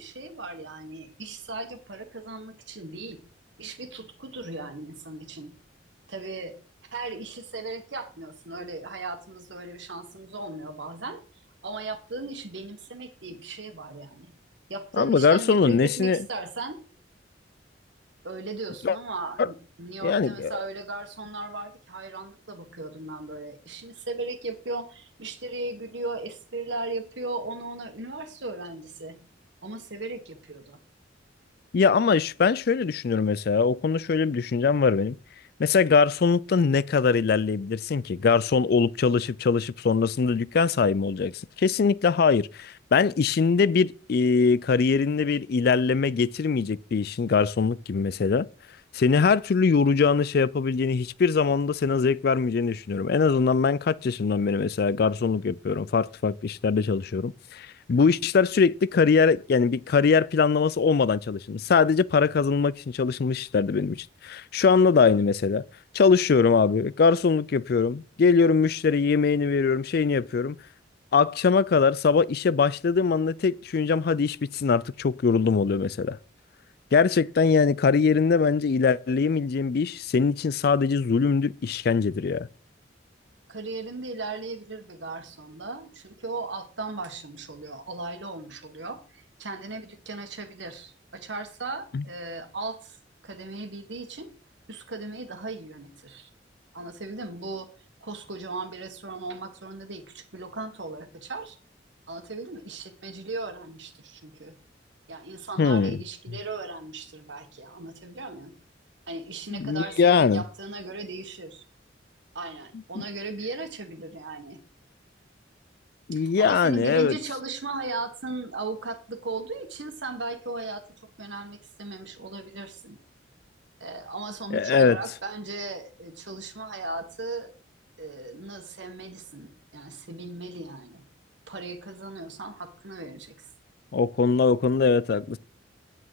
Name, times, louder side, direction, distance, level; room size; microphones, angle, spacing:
voice 1, 0.0-3.2 3.6-5.5 6.1-6.5 6.8-11.2 11.6-14.3 14.7-16.8 18.2-29.2 29.6-30.8 83.5-93.0 93.2-94.3 94.7-96.3 96.7-97.7 98.0-101.6 102.1-104.5 105.1-108.5 109.1-111.6 112.3-114.6 116.1-120.8 121.2-123.0 123.8-127.5 128.0-131.0 131.5-133.5, right 3 dB, 75° right, 1.6 m, -37 dB
voice 2, 15.0-16.2 18.8-19.0 19.4-19.5 20.0-20.5 31.7-35.2 35.6-48.5 48.9-65.6 65.9-70.6 71.1-76.2 76.9-82.5 91.9-92.0 105.6-106.0 109.5-110.4 116.1-117.2 124.5-125.0 133.9-135.4, left 5 dB, 55° left, 0.4 m, -22 dB
9.3 x 8.5 x 4.7 m
head